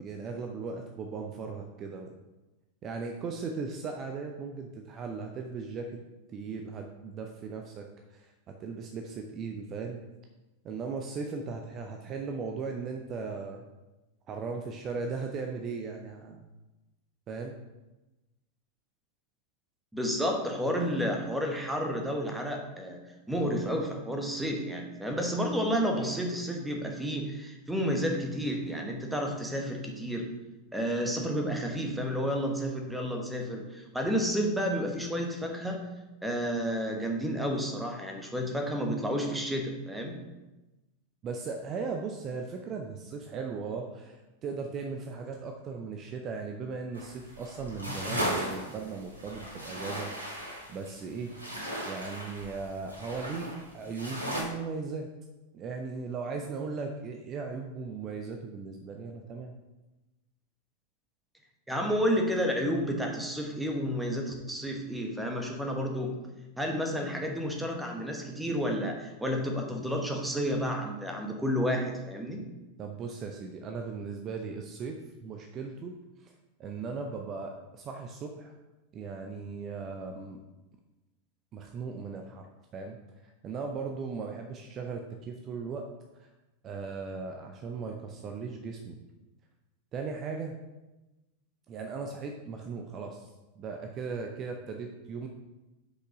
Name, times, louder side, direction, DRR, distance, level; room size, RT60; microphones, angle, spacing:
voice 1, 0.0-2.1 2.8-6.0 6.3-10.0 10.6-13.6 14.3-16.4 17.3-17.6 41.2-51.3 51.8-55.1 55.5-59.5 72.8-76.3 76.6-78.5 78.9-80.4 81.5-82.5 82.7-83.0 83.2-85.9 86.2-86.3 86.6-89.0 89.9-90.6 91.7-93.3 93.5-95.3, right 4 dB, 30° right, 3 dB, 0.7 m, -38 dB
voice 2, 19.9-23.0 23.3-30.3 30.7-35.8 36.2-40.2 61.7-66.2 66.6-72.4, equal, 5° right, 2 dB, 1.3 m, -31 dB
sound 1, 46.9-54.4, equal, 80° right, 1.7 m, -37 dB
6.3 x 5.4 x 5.0 m, 1.1 s
figure-of-eight pair, 90°, 0 cm